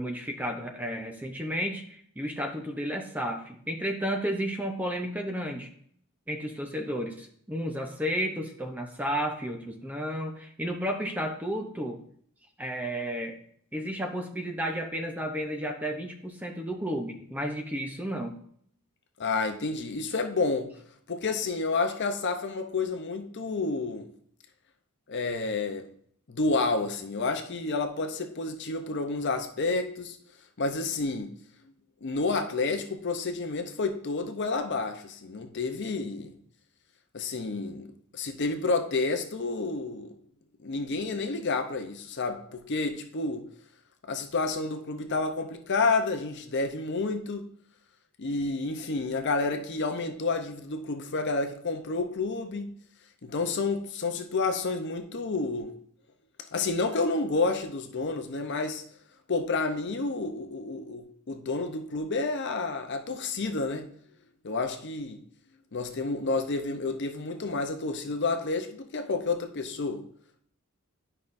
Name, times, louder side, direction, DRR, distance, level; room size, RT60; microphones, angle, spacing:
voice 1, 0.0-5.7 6.3-12.0 12.6-13.4 13.7-18.3, equal, 5° right, 3 dB, 0.7 m, -32 dB
voice 2, 19.2-20.7 21.1-24.1 25.1-25.8 26.3-30.2 30.6-31.4 32.0-36.3 37.1-40.1 40.6-43.5 44.1-47.5 48.2-52.7 53.2-55.7 56.5-58.8 59.3-63.9 64.4-65.2 65.7-70.0, left 3 dB, 50° left, 6 dB, 0.7 m, -30 dB
10.5 x 5.4 x 2.6 m, 0.63 s
head